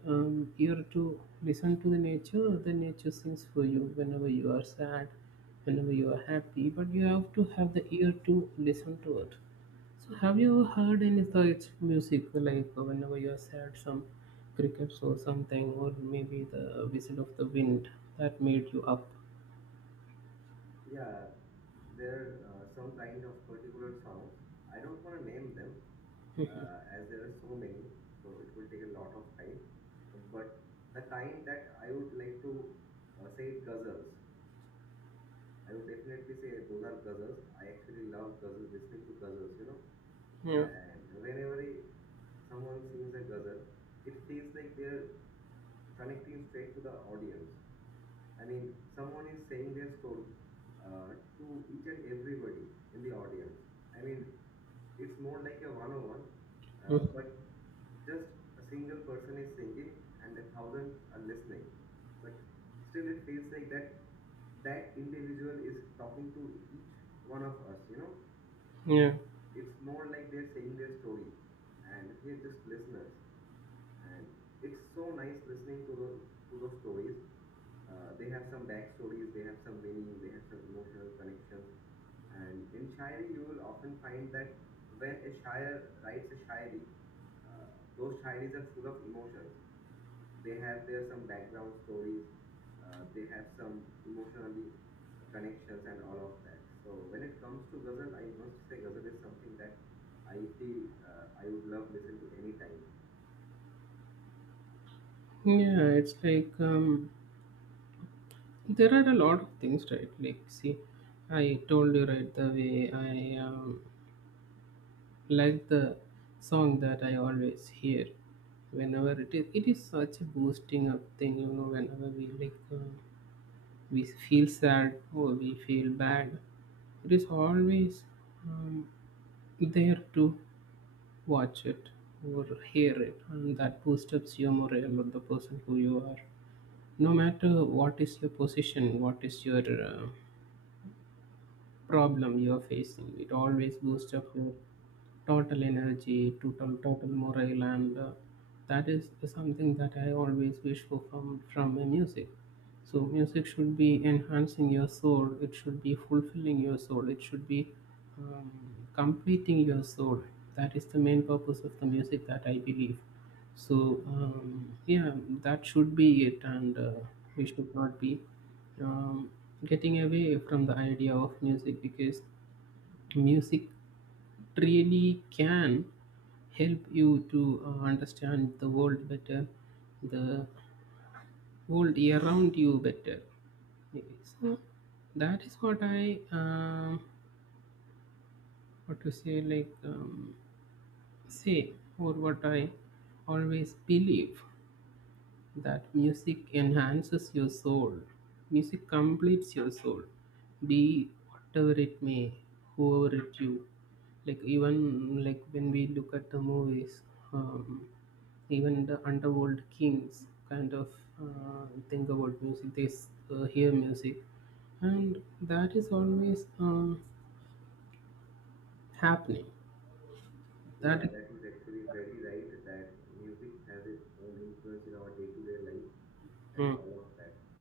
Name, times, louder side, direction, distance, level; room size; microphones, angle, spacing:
voice 1, 0.0-5.1 5.7-9.3 10.1-14.0 14.6-17.8 18.2-19.0 26.4-26.7 40.4-40.7 56.9-57.1 68.9-69.2 105.4-107.1 108.7-110.3 110.6-110.8 111.3-113.8 115.3-115.9 116.5-117.6 117.8-118.1 118.7-123.0 123.9-126.4 127.0-127.9 128.4-128.9 129.6-130.3 131.3-131.8 132.2-136.2 137.0-140.1 141.9-144.5 145.3-148.1 148.7-149.0 149.4-152.3 152.9-157.6 158.2-158.7 159.0-160.2 160.6-163.0 163.7-167.1 167.4-168.2 168.8-169.3 169.6-172.2 173.1-173.6 174.6-175.8 176.5-179.5 180.0-180.5 181.7-183.2 183.9-184.0 184.4-184.6 185.2-187.0 188.9-190.3 191.4-191.7 192.0-192.7 193.3-194.3 195.6-198.0 198.5-200.0 200.6-201.1 201.5-202.3 202.8-203.6 204.3-206.9 207.3-207.9 208.5-210.1 210.5-210.9 211.2-212.9 213.3-214.1 214.8-217.0 219.0-219.4 220.8-221.1 226.6-226.8, right 5 dB, 70° right, 0.5 m, -30 dB
voice 2, 20.9-21.5 21.8-24.4 24.7-25.9 26.4-28.0 28.2-29.7 30.1-30.6 30.9-32.8 33.2-34.2 35.7-39.8 40.5-41.9 42.5-43.7 44.0-45.2 46.0-47.5 48.4-50.4 50.8-53.6 53.9-54.4 55.0-56.4 56.8-57.4 57.9-61.8 62.2-62.4 62.9-64.0 64.5-68.3 69.5-71.4 71.8-73.2 74.0-77.3 77.9-81.7 82.3-84.6 84.9-86.9 87.4-89.6 90.3-92.4 92.8-94.7 95.2-99.8 100.2-102.9 144.2-144.3 146.6-146.7 167.3-167.5 220.8-226.0 226.5-227.4, right 1 dB, 10° right, 2.7 m, -46 dB
15.5 x 9.6 x 2.6 m
head